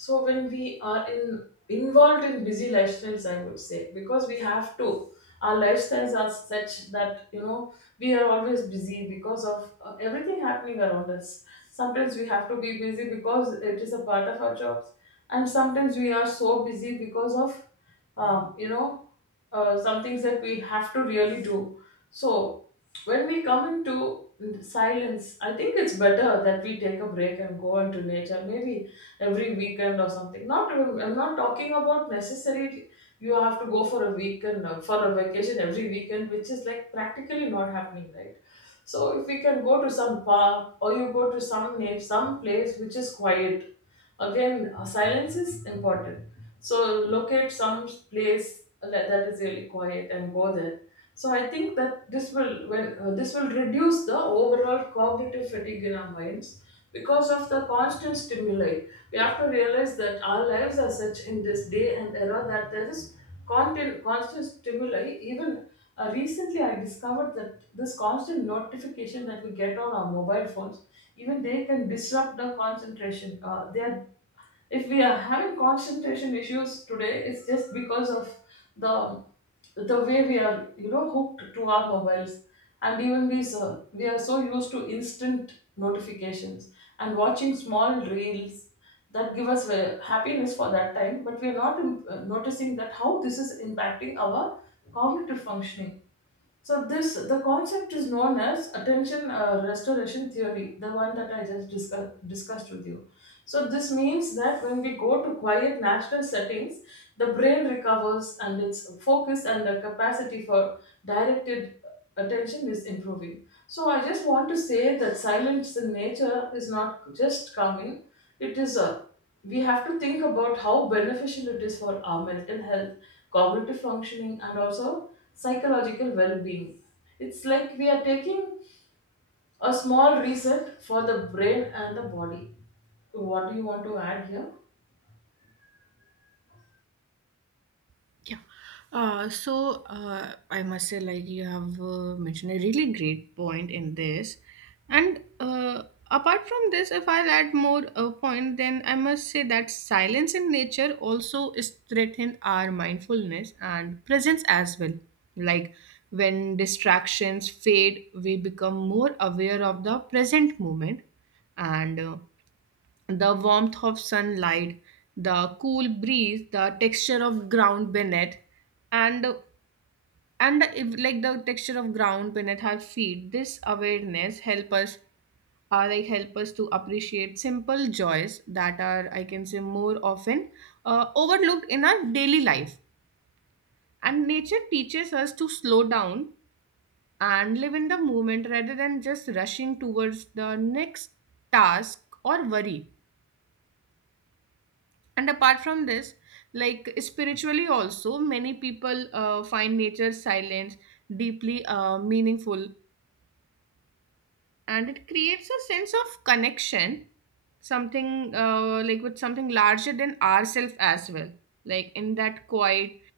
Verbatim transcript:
So when we are in involved in busy lifestyles, I would say, because we have to, our lifestyles are such that you know we are always busy because of uh, everything happening around us. Sometimes we have to be busy because it is a part of our jobs, and sometimes we are so busy because of um, you know uh, some things that we have to really do. So when we come into silence, I think it's better that we take a break and go into nature. Maybe every weekend or something. Not I'm not talking about necessarily you have to go for a weekend uh, for a vacation every weekend, which is like practically not happening, right? So if we can go to some park or you go to some na- some place which is quiet, again uh, silence is important. So locate some place that, that is really quiet and go there. So I think that this will when uh, this will reduce the overall cognitive fatigue in our minds because of the constant stimuli. We have to realize that our lives are such in this day and era that there is content, constant stimuli. Even uh, recently, I discovered that this constant notification that we get on our mobile phones, even they can disrupt the concentration. Uh, they are if we are having concentration issues today, it's just because of the the way we are you know hooked to our mobiles. And even these uh, we are so used to instant notifications and watching small reels that give us uh, happiness for that time, but we are not um, uh, noticing that how this is impacting our cognitive functioning. So this the concept is known as attention uh, restoration theory, the one that I just discuss, discussed with you. So this means that when we go to quiet natural settings, the brain recovers and its focus and the capacity for directed attention is improving. So I just want to say that silence in nature is not just calming; it is a we have to think about how beneficial it is for our mental health, cognitive functioning, and also psychological well-being. It's like we are taking a small reset for the brain and the body. What do you want to add here? Yeah. Uh, so uh, I must say, like you have uh, mentioned a really great point in this, and uh, apart from this, if I'll add more uh, point, then I must say that silence in nature also is threatened our mindfulness and presence as well. Like when distractions fade, we become more aware of the present moment, and uh, the warmth of sunlight, the cool breeze, the texture of ground beneath, and and the, if, like the texture of ground beneath our feet. This awareness help us, uh, like help us to appreciate simple joys that are, I can say, more often uh, overlooked in our daily life. And nature teaches us to slow down and live in the moment rather than just rushing towards the next task or worry. And apart from this, like spiritually also, many people uh, find nature's silence deeply uh, meaningful, and it creates a sense of connection, something uh, like with something larger than ourselves as well. Like in that quiet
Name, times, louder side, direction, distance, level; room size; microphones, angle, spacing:
voice 1, 0.0-1.4 1.7-5.0 5.4-7.7 8.0-14.8 15.3-17.6 18.2-18.9 19.5-21.7 22.1-22.5 22.9-32.8 33.2-38.3 38.9-43.6 44.2-46.2 46.6-48.5 48.8-50.7 51.2-56.5 56.9-63.1 63.5-65.6 66.0-70.7 71.2-74.0 74.7-78.3 78.8-79.2 79.8-82.3 82.8-85.4 85.8-86.6 87.0-88.5 89.1-94.5 94.9-95.9 96.6-110.7 111.0-111.7 112.2-113.4 113.7-117.9 118.4-119.0 119.4-122.9 123.3-125.0 125.4-126.7 127.2-128.5 129.6-132.4 133.1-134.5, left 1 dB, 60° left, 3.3 m, -26 dB
voice 2, 138.3-155.0 155.4-155.7 156.1-161.0 161.6-162.2 163.1-164.8 165.2-168.4 168.9-169.4 170.4-175.0 175.7-182.7 184.0-186.3 187.2-191.1 191.5-191.9 192.2-192.9 195.2-200.7 201.1-202.7 204.7-207.0 207.6-211.4 211.7-212.9, right 7 dB, 60° right, 0.4 m, -26 dB
7.7 x 5.3 x 4.6 m
head